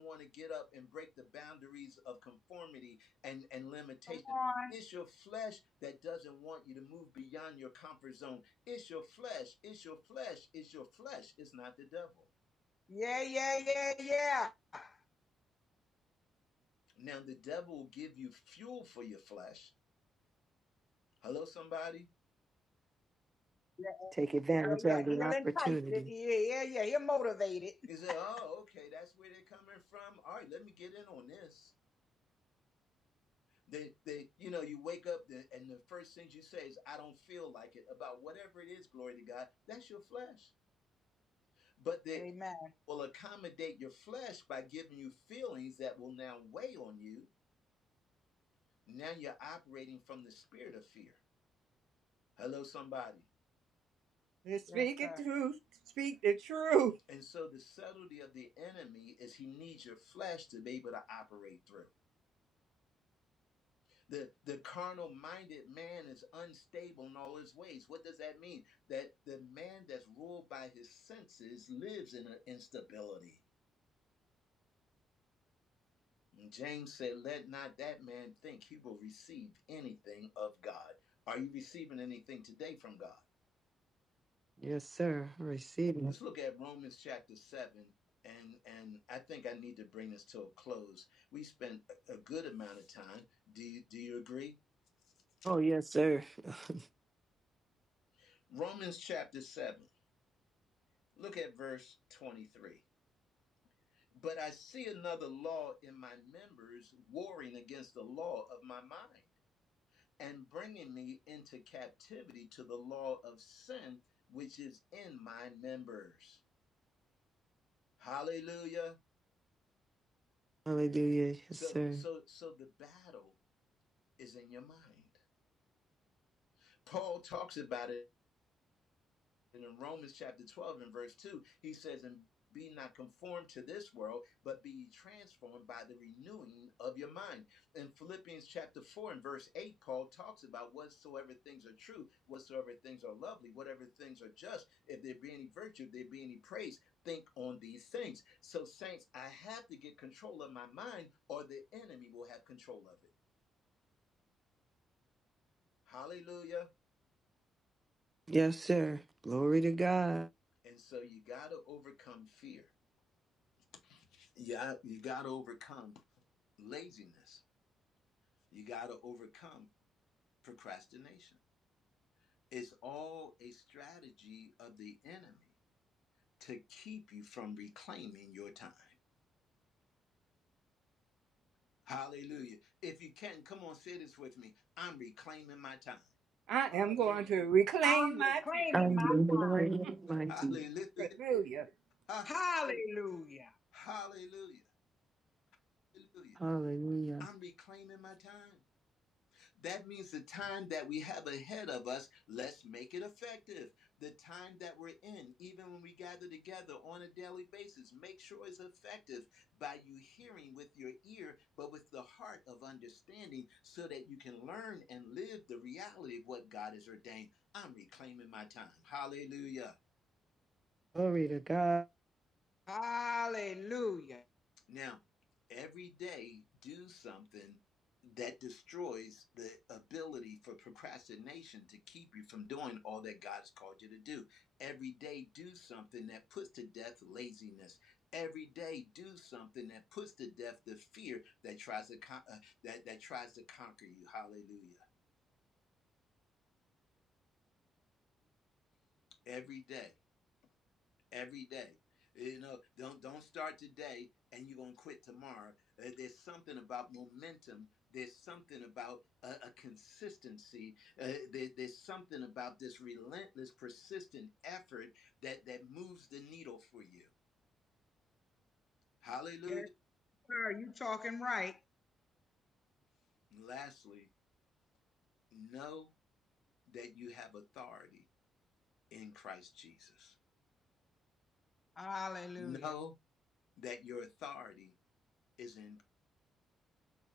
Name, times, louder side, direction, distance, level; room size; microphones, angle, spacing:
voice 1, 0.0-4.2 4.7-12.3 17.0-19.7 21.2-22.1 27.9-31.7 33.7-40.5 41.6-42.3 42.9-47.3 48.9-51.2 52.4-53.2 57.1-61.9 63.9-73.4 76.3-81.0 81.3-83.2 86.1-87.9 88.2-94.6 98.2-99.9 101.2-102.8 104.1-109.2 109.9-114.0 114.3-116.4 118.0-119.0 121.5-123.3 124.2-125.1 126.6-128.0 129.5-146.8 147.0-153.0 155.9-156.7 160.6-162.7 163.8-166.0 166.6-167.4 168.5-169.7 170.4-171.3 172.5-175.4 176.4-178.9 181.9-186.1 190.3-191.1 192.1-192.3 192.6-192.8 193.7-194.6 195.9-196.4 197.2-198.6 199.3-217.3 217.5-219.8 224.7-225.0 225.5-227.6 228.0-244.9 249.3-249.9 251.1-251.8 252.1-255.5 255.8-267.1 269.0-269.6 273.3-274.1 275.3-275.9 276.7-278.0 278.9-280.1 282.4-282.9 283.6-284.7 285.4-285.8, left 7 dB, 85° left, 1.1 m, -47 dB
voice 2, 4.3-4.7 12.9-14.9 23.8-24.1 24.5-27.7 42.2-42.7 54.7-55.2 186.7-187.2 187.8-189.6 192.3-193.5 222.7-224.2 269.5-269.7 270.3-271.6 281.8-282.7, left 4 dB, 35° left, 0.6 m, -37 dB
voice 3, 24.1-25.3 25.7-26.0 84.6-86.1 95.4-96.9 120.7-122.0 158.3-160.3 188.7-190.6 196.4-197.3 220.9-221.9, right 3 dB, 25° right, 0.4 m, -33 dB
voice 4, 54.4-55.6 56.0-57.0 186.5-188.7 191.0-191.7, right 7 dB, 85° right, 0.8 m, -32 dB
4.7 x 4.0 x 2.5 m
cardioid pair, 90°, 0 cm